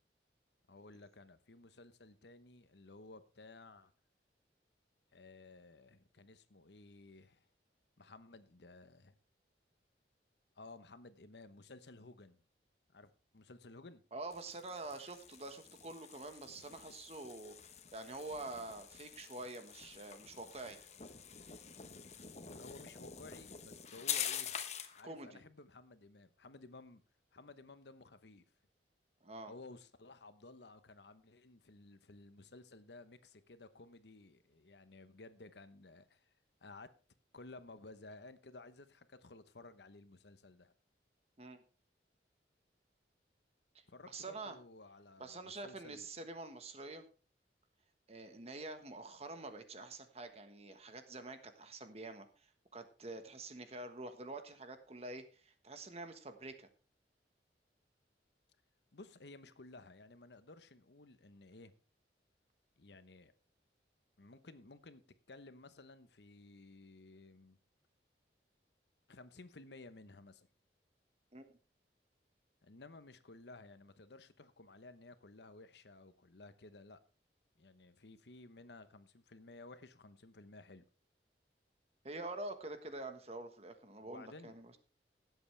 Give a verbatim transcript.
اقول لك انا في مسلسل تاني اللي هو بتاع آه كان اسمه ايه، محمد اه آه، محمد امام، مسلسل هوجن. عارف مسلسل هوجن؟ اه بس انا شفته ده، شفته كله كمان، بس انا حاسه يعني هو فيك شوية، مش مش واقعي. هو مش واقعي بس هو ايه، عارف انا كوميدي. احب محمد امام، محمد امام محمد امام دمه خفيف. اه هو وصلاح عبد الله كانوا عاملين في ال- في المسلسل ده ميكس كده كوميدي، يعني بجد كان. قعدت كل ما ببقى زهقان كده عايز اضحك ادخل اتفرج عليه المسلسل ده. مم. اتفرجت بس انا برضو بس على انا شايف ان مسلسل. السينما المصرية آه، ان هي مؤخرا ما بقتش احسن حاجه. يعني حاجات زمان كانت احسن بياما، وكانت آه، تحس ان فيها الروح. دلوقتي حاجات كلها ايه، تحس انها متفبركه. بص هي مش كلها، يعني ما نقدرش نقول ان ايه، يعني ممكن ممكن تتكلم مثلا في خمسين في المية منها مثلا، مم. انما مش كلها. يعني ما تقدرش تحكم عليها ان هي كلها وحشة او كلها كده، لا. يعني في في منها خمسين في المية وحش وخمسين في المية حلو. هي اراء كده كده يعني، في الاول وفي الاخر انا بقول لك يعني وبعدين بس.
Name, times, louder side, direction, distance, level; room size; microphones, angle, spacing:
voice 1, 0.7-3.9 5.1-7.5 8.0-9.1 10.5-12.4 12.9-14.0 22.6-24.6 24.9-27.0 27.3-28.5 29.4-36.3 36.6-36.9 37.3-40.7 43.9-46.1 58.9-61.7 62.8-63.3 64.2-65.0 65.3-67.6 69.1-70.5 72.6-77.0 77.6-80.8 84.0-84.5, left 2 dB, 75° left, 1.0 m, -55 dB
voice 2, 14.1-17.5 17.9-20.8 25.0-25.4 29.2-29.5 41.4-41.6 44.1-44.6 45.2-47.0 48.1-56.7 71.3-71.5 82.0-84.8, right 2 dB, 35° right, 1.4 m, -47 dB
sound 1, 14.3-25.0, left 8 dB, 40° left, 1.0 m, -46 dB
18.5 x 8.0 x 3.3 m
head